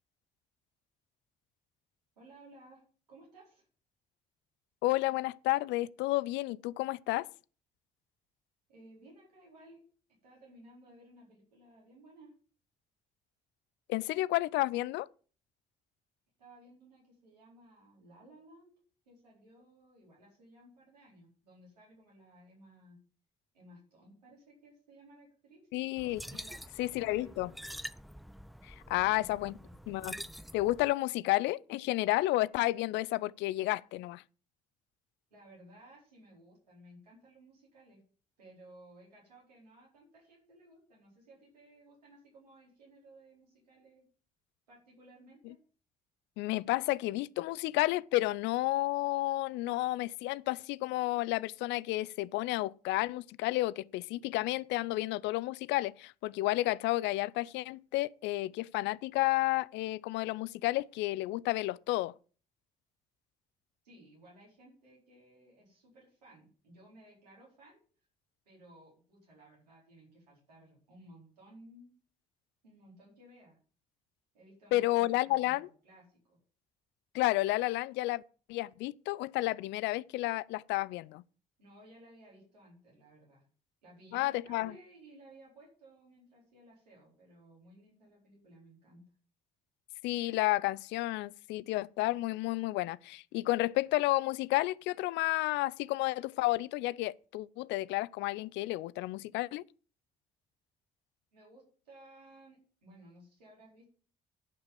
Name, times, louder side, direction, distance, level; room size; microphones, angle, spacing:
voice 1, 2.2-2.8 3.1-3.7 8.7-9.8 10.2-12.3 16.4-18.7 19.1-23.0 23.5-25.7 26.3-27.8 28.9-29.7 35.3-38.0 38.4-44.0 44.7-45.6 63.8-67.8 68.4-71.9 72.6-73.6 74.3-76.4 81.6-83.5 83.8-89.0 101.3-103.9, right 1 dB, 85° right, 4.5 m, -58 dB
voice 2, 4.8-7.3 13.9-15.1 25.7-26.2 26.8-27.5 28.6-29.5 29.9-30.1 30.5-34.2 46.4-62.1 74.7-75.7 77.1-78.2 78.5-81.2 84.1-84.7 90.0-99.6, left 18 dB, 65° left, 0.4 m, -31 dB
Water Swish, 26.0-30.9, equal, ahead, 0.5 m, -46 dB
10.5 x 5.8 x 7.5 m
figure-of-eight pair, 45°, 20 cm